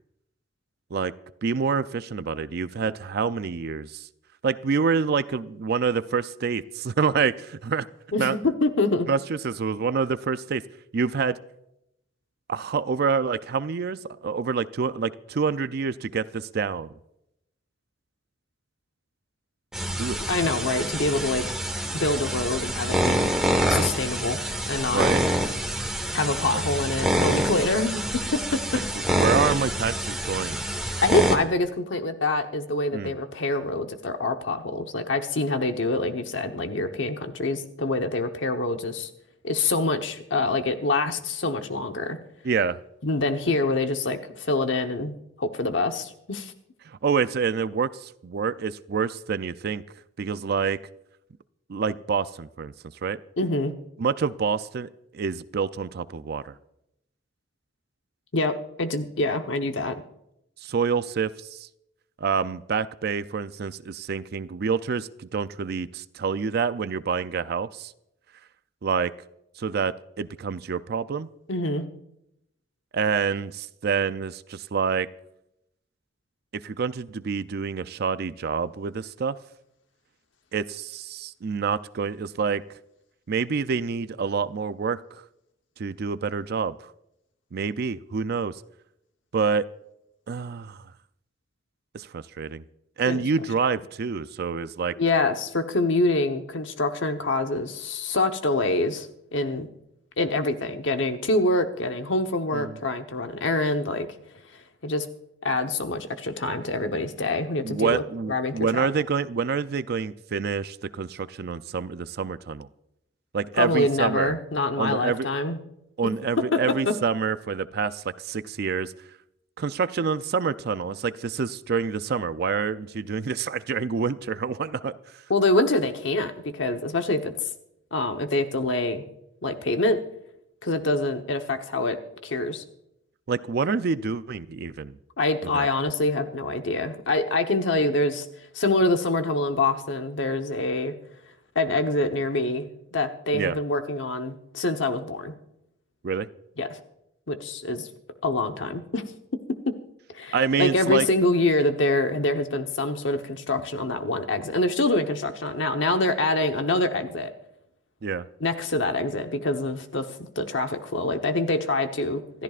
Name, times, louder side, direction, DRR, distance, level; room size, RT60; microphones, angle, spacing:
voice 1, 1.4-4.1 4.4-7.9 8.2-8.4 9.1-10.6 10.9-11.4 12.5-16.9 20.0-20.2 24.9-25.2 29.1-30.6 32.9-33.1 42.4-42.8 46.9-49.8 50.2-50.8 51.7-52.7 53.0-53.2 54.0-56.5 60.6-61.7 62.2-67.9 68.8-69.1 69.6-71.3 72.9-75.1 76.5-79.4 80.5-82.6 83.3-85.0 85.8-86.7 87.5-88.5 89.3-89.7 90.3-90.8 91.9-92.6 93.0-94.9 102.5-102.8 107.6-112.7 113.3-114.3 114.8-115.3 116.0-118.9 119.6-125.0 133.3-135.0 135.5-135.7 143.3-143.6 146.0-146.3 150.3-151.1 158.0-158.3, right 5 dB, 55° right, 14 dB, 0.4 m, -27 dB
voice 2, 8.1-9.1 20.3-21.4 21.9-23.4 23.7-24.4 24.7-25.0 26.1-28.8 31.0-39.1 39.4-42.2 43.0-46.5 53.4-53.7 58.3-58.5 58.8-59.9 71.5-71.8 93.0-93.2 95.0-99.1 99.3-99.7 100.2-104.1 104.8-105.1 105.4-108.9 113.6-115.6 116.5-116.6 116.9-117.0 125.3-127.3 127.9-129.1 129.4-130.0 130.6-132.0 132.2-132.6 135.2-138.3 138.5-140.9 141.5-145.3 146.6-146.8 147.3-147.9 148.2-149.0 150.1-157.3 158.4-162.2, left 2 dB, 75° left, 7 dB, 1.1 m, -25 dB
sound 1, 19.7-31.4, equal, 5° right, 1.3 m, -26 dB
26.5 x 14.0 x 2.5 m, 0.82 s
head